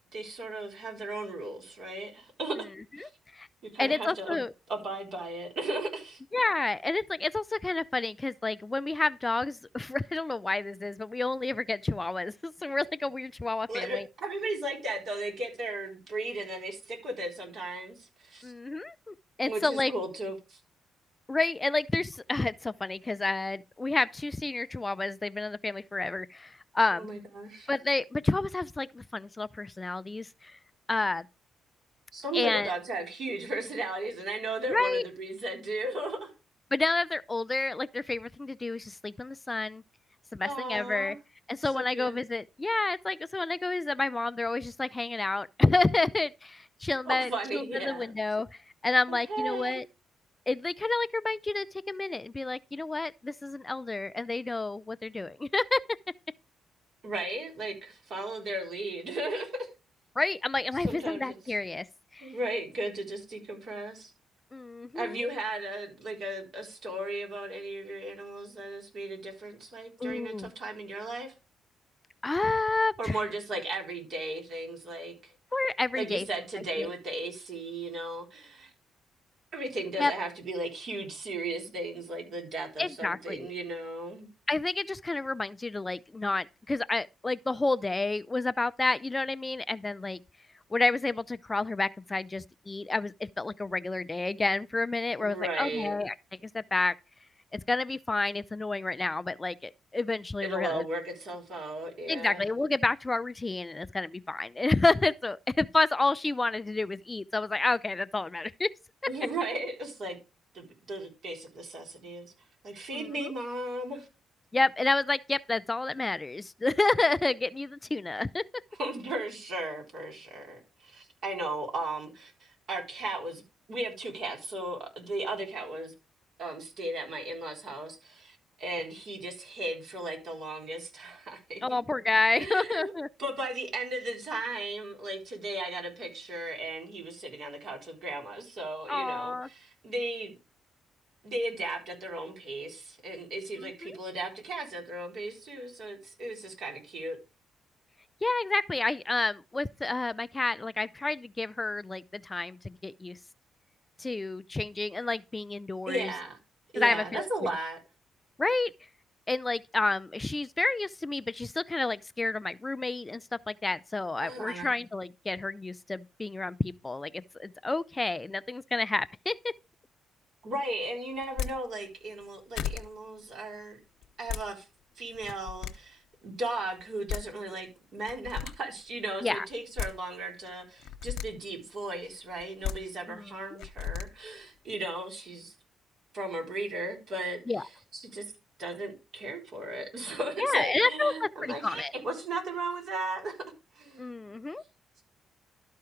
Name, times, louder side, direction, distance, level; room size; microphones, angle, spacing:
voice 1, 0.1-2.7 3.0-3.1 3.7-4.4 4.7-6.2 13.7-18.5 19.5-20.6 26.9-27.7 32.1-36.3 40.4-41.2 41.7-42.2 47.1-48.1 49.1-49.8 57.0-59.7 60.9-61.6 62.2-64.1 64.9-71.3 73.0-75.3 75.9-78.7 79.5-84.3 95.2-95.9 100.4-102.4 109.1-110.2 110.5-112.3 112.6-114.1 118.8-123.4 123.7-125.9 126.4-131.8 132.4-132.9 133.2-140.4 141.2-147.2 155.9-156.4 156.7-157.8 164.2-164.7 170.4-173.8 174.2-174.7 175.0-185.5 186.1-188.3 188.6-193.4 193.7-194.1, right 2 dB, 60° right, 4.1 m, -36 dB
voice 2, 3.0-3.5 3.8-4.5 6.3-14.0 18.4-19.9 21.3-27.1 27.7-30.6 30.9-31.3 32.3-32.7 34.7-35.1 36.7-39.8 40.3-41.2 41.5-49.8 50.5-55.8 60.2-61.9 62.1-62.3 64.5-65.3 70.0-70.5 72.2-73.2 75.5-76.3 76.8-76.9 80.0-80.1 82.8-83.5 84.5-90.2 90.7-96.1 96.5-97.0 97.5-100.8 102.1-108.7 112.9-113.3 114.5-118.4 131.6-133.1 138.9-139.5 143.8-143.9 148.2-153.2 154.0-156.1 156.7-157.2 158.4-158.7 159.3-169.5 179.2-179.4 183.1-183.2 187.5-187.6 190.4-191.9 194.0-194.6, left 3 dB, 20° left, 0.4 m, -30 dB
sound 1, 171.2-171.5 172.2-172.3 172.5-172.8 174.0-174.4 175.1-175.7 176.8-176.9 177.1-177.2 178.0-178.5 179.5-179.9 180.8-181.3 182.4-182.7 183.6-184.0, left 9 dB, 80° left, 1.0 m, -33 dB
12.5 x 4.4 x 4.9 m
cardioid pair, 90°, 0 cm